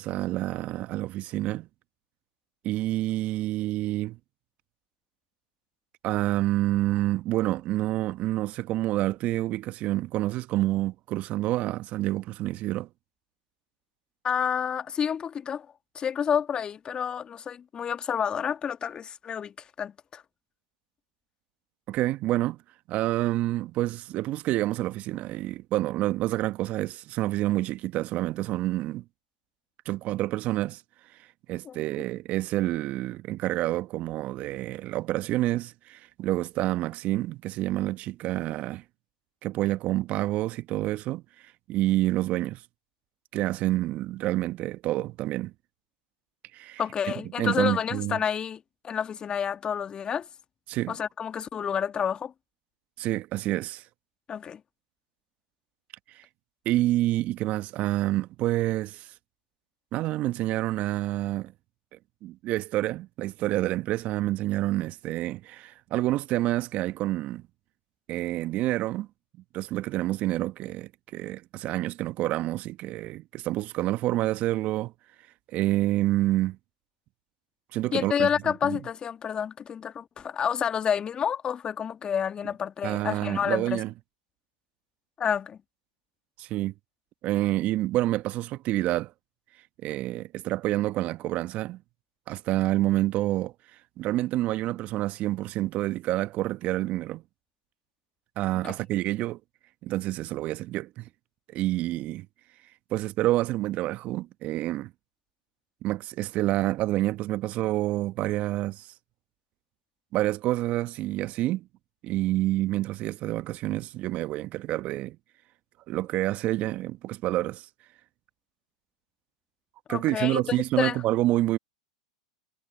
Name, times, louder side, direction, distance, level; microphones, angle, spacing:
voice 1, 0.0-1.7 2.6-4.2 6.0-12.9 21.9-22.6 22.9-29.0 29.8-30.8 31.5-38.8 39.4-42.6 43.3-45.5 46.5-46.8 47.4-48.2 50.7-50.9 53.0-53.8 56.1-56.2 56.6-59.1 59.9-61.5 61.9-67.4 68.1-69.1 69.5-74.9 75.5-76.6 77.7-78.3 78.6-78.8 82.8-83.9 86.4-86.7 87.2-89.1 89.8-91.8 92.3-93.5 94.0-97.2 98.4-99.4 99.8-101.1 101.5-102.3 102.9-104.9 105.8-108.9 110.1-111.7 112.0-115.2 115.9-117.7 119.9-121.6, right 16 dB, 40° right, 1.2 m, -28 dB
voice 2, 14.2-15.7 15.9-20.2 31.7-31.8 46.8-50.3 50.9-52.3 54.3-54.6 77.9-83.8 85.2-85.6 98.6-98.7 119.9-120.4 120.8-121.0, left 7 dB, 25° left, 2.1 m, -29 dB
hypercardioid pair, 100°, 4 cm